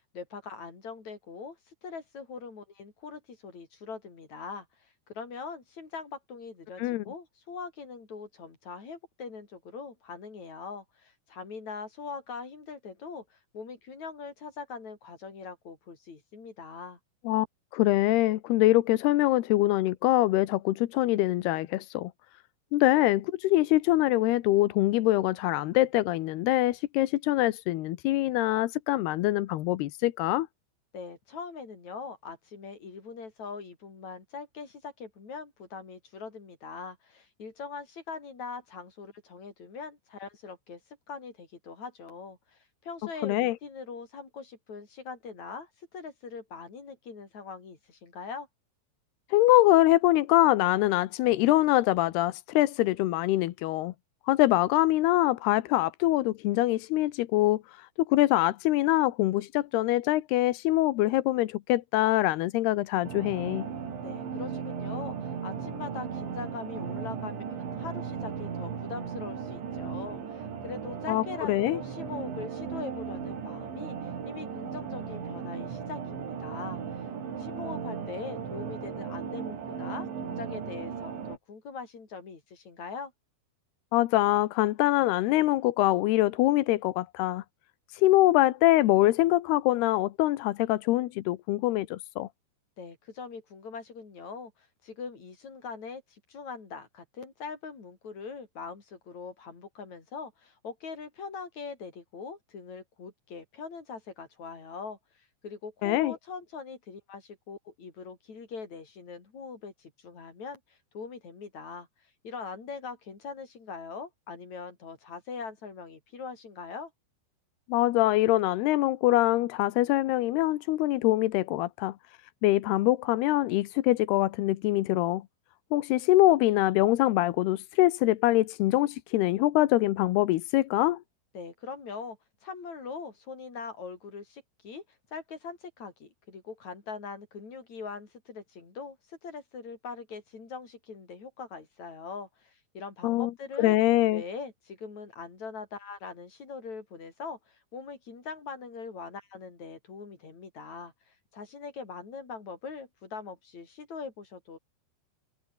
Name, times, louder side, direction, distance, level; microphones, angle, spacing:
voice 1, 0.1-17.0 30.9-40.8 41.1-48.5 64.0-77.1 77.4-83.1 92.8-94.5 94.8-111.9 112.2-116.9 131.3-134.8 135.1-143.8 144.1-154.6, left 5 dB, 40° left, 6.0 m, -42 dB
voice 2, 17.7-22.1 22.7-30.5 43.2-43.6 49.3-53.9 54.3-63.7 71.1-71.8 83.9-87.4 87.9-92.3 105.8-106.1 117.7-121.9 122.4-125.2 125.7-131.0 143.0-143.3 143.6-144.2, left 16 dB, 75° left, 2.7 m, -24 dB
sound 1, 63.0-81.4, right 7 dB, 85° right, 6.9 m, -36 dB
omnidirectional pair, 5.2 m